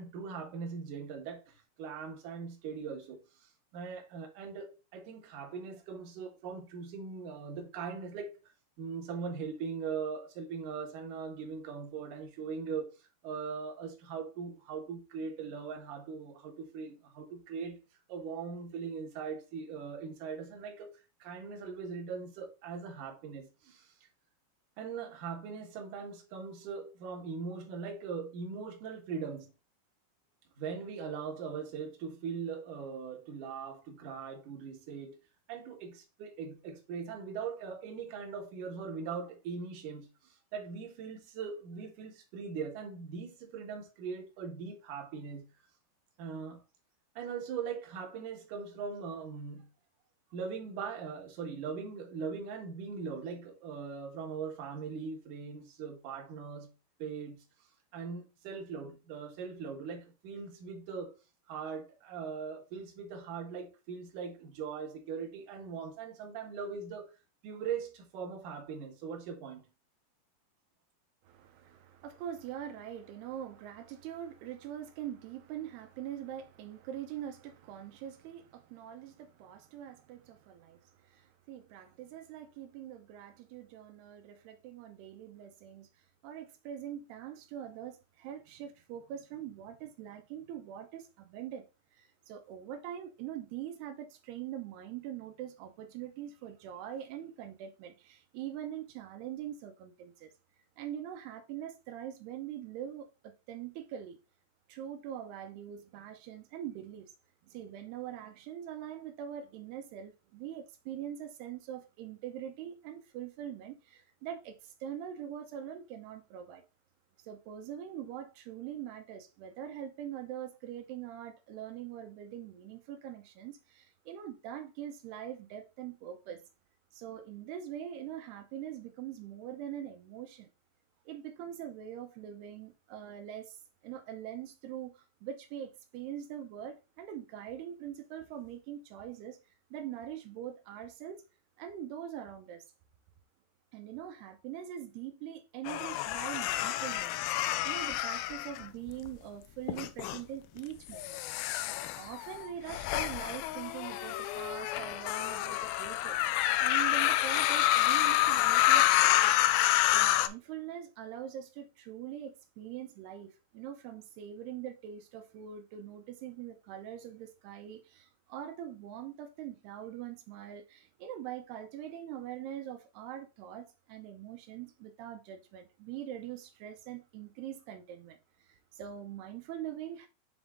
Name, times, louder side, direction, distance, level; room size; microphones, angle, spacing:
voice 1, 0.0-1.5 1.8-3.2 3.7-8.4 8.8-13.0 13.2-17.8 18.1-20.9 21.2-23.9 24.8-29.5 30.6-35.2 35.5-45.5 46.2-46.6 47.2-49.7 50.3-56.7 57.0-57.4 57.9-61.1 61.5-67.1 67.4-69.7, right 6 dB, 60° right, 2.5 m, -40 dB
voice 2, 71.2-85.9 86.2-91.7 91.9-100.3 100.8-104.2 104.7-107.1 107.4-116.6 117.2-126.4 126.9-130.5 131.1-139.4 139.7-141.2 141.6-142.6 143.7-151.2 152.0-156.2 156.6-159.3 159.9-180.1, right 10 dB, 85° right, 2.8 m, -43 dB
sound 1, 145.7-149.1 149.7-150.2 150.9-160.3, left 14 dB, 85° left, 2.1 m, -28 dB
7.1 x 3.7 x 3.7 m
omnidirectional pair, 4.6 m